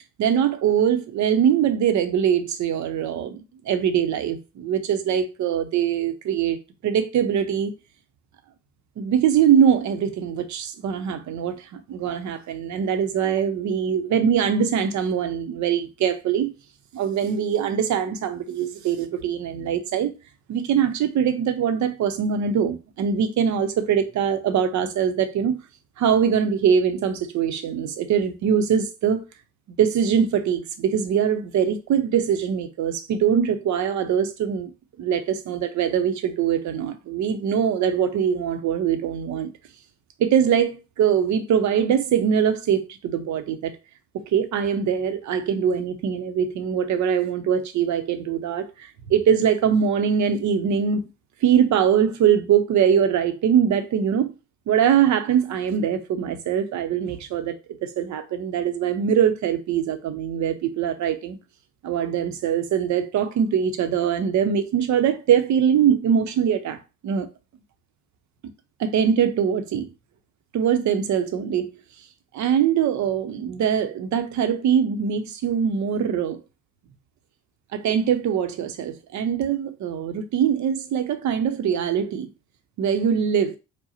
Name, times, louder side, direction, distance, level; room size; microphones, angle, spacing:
voice 1, 0.2-6.6 6.8-7.7 9.0-16.5 16.9-20.1 20.5-25.6 26.0-29.2 29.8-34.7 35.0-39.5 40.2-43.8 44.3-51.1 51.4-54.3 54.7-57.6 57.8-61.4 61.8-66.8 67.0-67.3 68.8-69.9 70.5-71.7 72.3-76.4 77.7-82.3 82.8-83.6, right 8 dB, 70° right, 0.7 m, -22 dB
4.7 x 2.1 x 2.8 m
cardioid pair, 90°, 30 cm